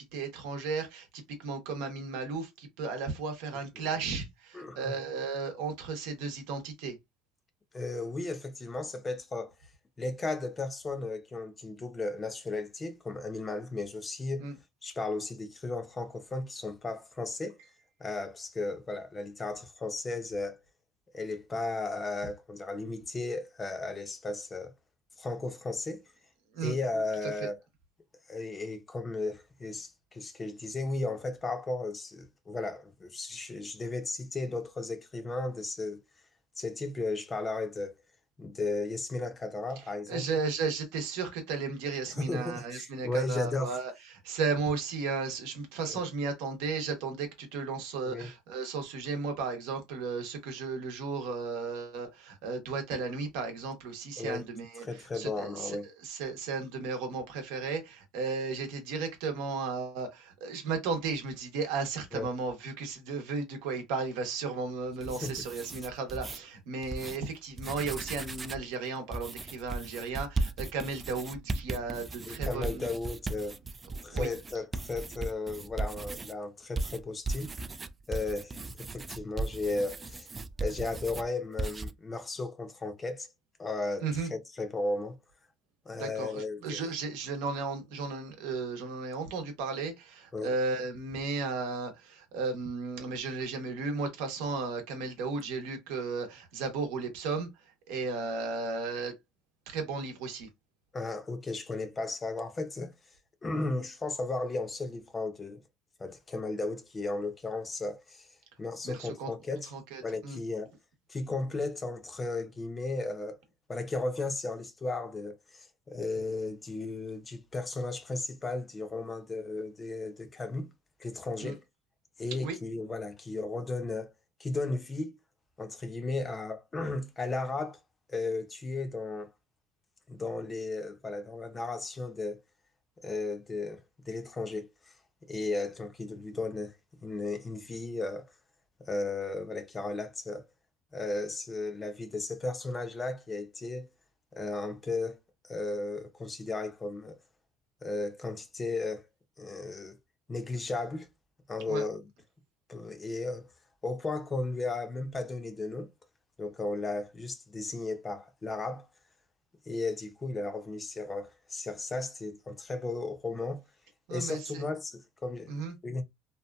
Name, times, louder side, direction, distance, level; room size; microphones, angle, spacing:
voice 1, 0.0-7.0 14.4-14.5 26.5-26.7 27.2-27.5 40.1-72.9 74.1-74.3 84.0-84.3 85.9-99.1 99.7-100.5 108.8-109.3 109.7-110.4 121.4-121.6 122.4-122.6 151.7-151.9 164.1-164.7 165.5-165.7, right 4 dB, 80° right, 0.9 m, -35 dB
voice 2, 4.5-4.9 7.7-9.5 10.0-14.4 14.8-17.6 18.0-20.6 21.1-24.7 25.2-26.0 26.6-27.6 28.3-36.0 36.6-37.9 38.4-40.3 42.2-43.8 45.9-46.0 48.0-48.3 54.2-54.4 54.8-55.9 62.1-62.3 65.1-65.3 72.3-73.6 74.0-77.5 78.1-80.3 80.6-83.3 83.6-84.0 84.3-85.2 85.9-86.8 90.3-90.5 100.9-102.9 103.4-105.6 106.0-108.3 108.6-109.7 110.0-110.7 111.1-113.4 113.7-120.7 121.0-121.6 122.2-124.1 124.4-125.2 125.6-127.8 128.1-129.3 130.1-132.4 133.0-134.7 135.3-136.7 137.0-138.3 138.8-140.4 140.9-143.9 144.3-145.2 145.4-147.2 147.8-149.1 149.4-149.9 150.3-151.1 151.5-152.0 152.7-153.5 153.8-155.9 156.4-158.9 159.7-163.6 164.1-166.0, left 3 dB, 25° left, 0.6 m, -35 dB
sound 1, 64.9-66.4 66.8-67.2 67.5-68.7 69.1-76.3 76.8-81.3 81.6-81.9, right 3 dB, 25° right, 0.3 m, -37 dB
2.8 x 2.3 x 2.2 m
supercardioid pair, 100°, 0 cm